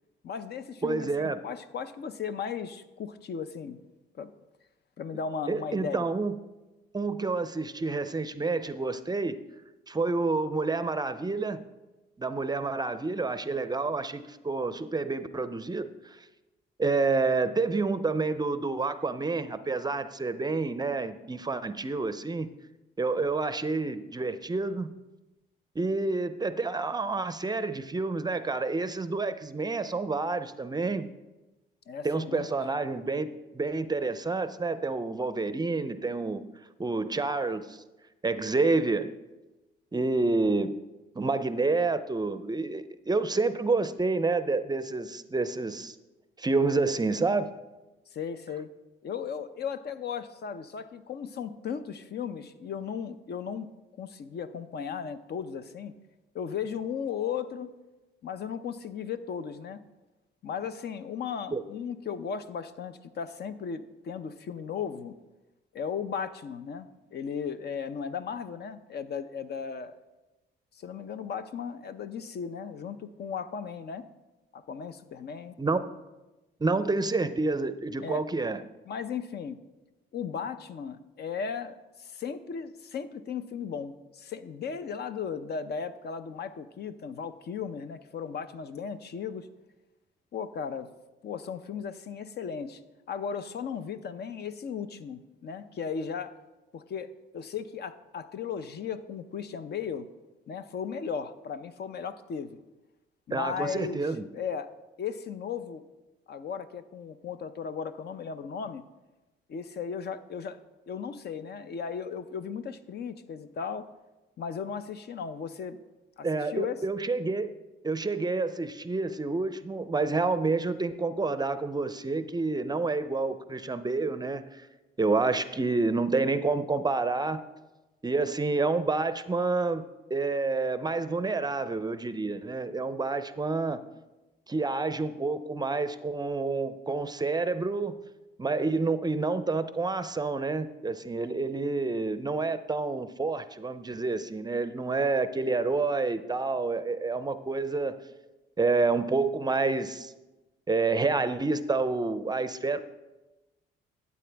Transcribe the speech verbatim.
Mas desses filmes, Pois assim, é. quais, quais que você mais curtiu, assim, pra, pra me dar uma, E- uma ideia? Então, um, um que eu assisti recentemente, gostei, foi o Mulher Maravilha, da Mulher Maravilha. Eu achei legal, achei que ficou super bem produzido. É, teve um também do, do Aquaman, apesar de ser bem, né, infantil, assim, eu, eu achei divertido. E te- tem uma série de filmes, né, cara? Esses do X-Men são vários também. É, Tem uns são muitos. personagens bem, bem interessantes, né? Tem o Wolverine, tem o, o Charles Xavier e o Magneto. E eu sempre gostei, né, de- desses, desses filmes assim, sabe? Sei, sei. Eu, eu, eu até gosto, sabe? Só que como são tantos filmes e eu não, eu não consegui acompanhar, né, todos assim, eu vejo um ou outro, mas eu não consegui ver todos, né? Mas assim, uma, um que eu gosto bastante, que está sempre tendo filme novo, é o Batman, né? Ele é, não é da Marvel, né? É da, é da, se eu não me engano, o Batman é da D C, né? Junto com o Aquaman, né? Aquaman, Superman. Não, não tenho certeza de qual que é. Mas enfim, o Batman é sempre sempre tem um filme bom. Se- Desde lá do- da, da época lá do Michael Keaton, Val Kilmer, né, que foram Batmans bem antigos. Pô, cara, pô, são filmes assim excelentes. Agora eu só não vi também esse último, né, que aí já porque eu sei que a, a trilogia com o Christian Bale, né, foi o melhor. Para mim foi o melhor que teve. Ah, com certeza. Mas é esse novo agora que é com, com outro ator agora que eu não me lembro o nome, esse aí eu já eu já eu não sei, né? E aí eu, eu, eu vi muitas críticas e tal, mas eu não assisti não. Você É, assistiu eu, esse? eu cheguei, eu cheguei a assistir esse último, mas realmente eu tenho que concordar com você que não é igual o Christian Bale, né? Eu acho que não tem nem como comparar. E assim, é um Batman é, mais vulnerável, eu diria, né? É um Batman que age um pouco mais com, com o cérebro, mas, e, não, e não tanto com a ação, né? Assim, ele, ele não é tão forte, vamos dizer assim, né? Ele não é aquele herói e tal, é, é uma coisa é, um pouco mais é, realista o, a esfera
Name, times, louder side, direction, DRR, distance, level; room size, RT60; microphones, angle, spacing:
voice 1, 0.2-3.8 4.1-4.3 5.0-6.1 31.9-32.5 48.1-48.7 49.0-53.7 54.0-55.9 56.3-57.7 58.2-59.8 60.4-65.2 65.7-70.0 70.8-74.0 74.5-75.5 78.0-78.2 78.9-79.6 80.1-89.5 90.3-90.9 91.2-92.8 93.1-96.3 96.7-100.1 100.5-102.6 103.3-104.7 105.0-105.8 106.3-108.8 109.5-110.6 110.9-113.9 114.4-115.8 116.2-116.8, left 6 dB, 55° left, 11 dB, 0.6 m, -36 dB
voice 2, 0.8-1.4 5.5-6.4 6.9-9.4 9.9-11.6 12.2-16.2 16.8-22.5 23.0-24.9 25.8-31.1 32.0-36.4 36.8-37.8 38.2-39.1 39.9-40.8 41.2-46.0 46.4-47.5 61.5-61.6 75.6-75.8 76.6-78.6 103.3-104.2 116.2-117.5 117.8-124.7 125.0-127.4 128.0-129.8 130.1-133.8 134.5-137.9 138.4-147.9 148.6-150.1 150.7-152.8, right 3 dB, 20° right, 12 dB, 0.5 m, -28 dB
12.5 x 8.6 x 3.4 m, 1.1 s
cardioid pair, 90°, 20 cm